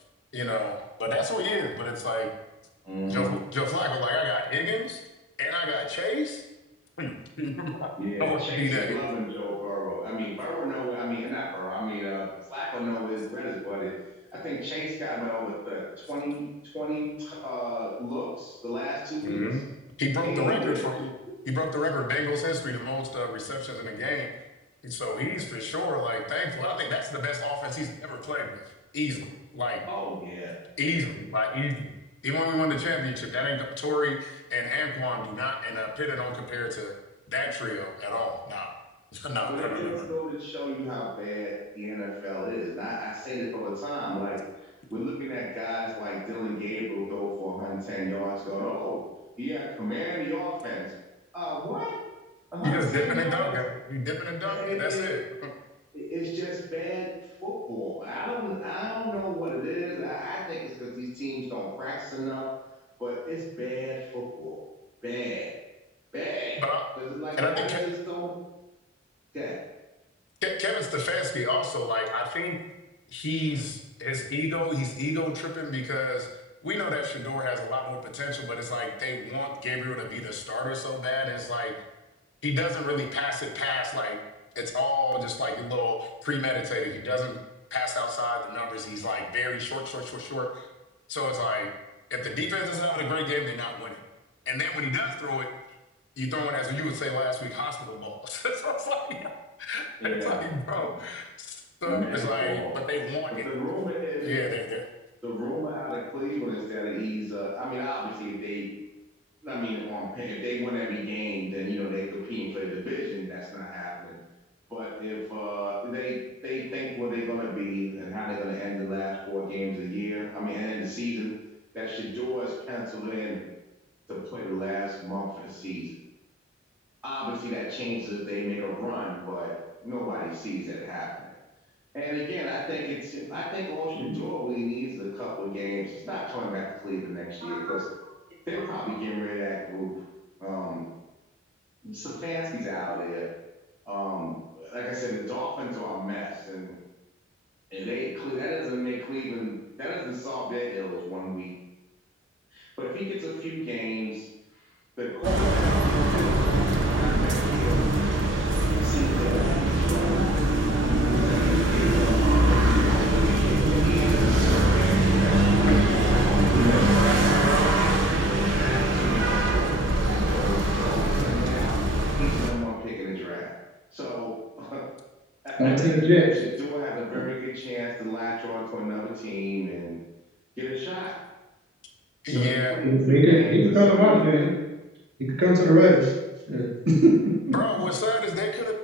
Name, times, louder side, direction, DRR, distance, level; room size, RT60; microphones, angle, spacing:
voice 1, 0.3-2.3 3.1-5.0 5.4-6.4 7.0-7.9 8.2-8.9 19.2-19.7 20.0-21.1 21.5-24.3 24.8-28.6 28.9-29.8 30.8-31.9 32.2-36.9 37.3-38.7 39.1-40.1 52.6-55.5 66.6-66.8 67.4-67.8 70.4-72.6 73.1-76.3 76.6-81.7 82.4-84.2 84.5-87.4 87.7-90.7 91.1-91.7 92.1-94.0 94.5-95.5 96.2-99.3 99.6-103.5 104.2-104.8 165.7-166.0 182.2-182.7 187.5-188.7, left 2 dB, 75° left, 3 dB, 1.1 m, -29 dB
voice 2, 2.8-3.3 8.0-13.9 14.4-16.4 16.7-19.6 20.2-20.8 29.9-30.5 30.8-31.0 39.5-49.0 49.4-50.9 51.3-52.0 52.5-53.5 54.4-55.1 55.9-62.5 63.0-64.6 65.0-65.5 66.1-66.6 67.0-68.3 69.3-69.5 100.0-100.4 100.9-101.0 101.9-102.7 103.3-104.3 105.2-108.7 109.4-114.2 114.7-121.3 121.7-123.4 124.1-125.9 127.0-129.5 129.8-131.3 131.9-137.9 138.5-140.0 140.4-140.8 141.8-143.2 143.8-146.7 147.7-151.5 152.5-154.3 154.5-154.6 155.0-157.8 158.8-160.4 161.0-165.7 166.1-168.0 168.6-169.7 170.0-171.8 172.2-173.5 173.9-174.8 175.4-180.0 180.6-181.1 182.3-184.5, equal, 10° right, -13 dB, 2.6 m, -33 dB
sound 1, 155.2-172.5, right 1 dB, 90° right, 1.0 m, -22 dB
voice 3, 166.5-166.8 175.6-176.2 182.8-184.5 185.2-186.1 186.5-187.5, equal, 60° right, -5 dB, 2.0 m, -20 dB
12.0 x 5.2 x 2.8 m, 1.0 s
head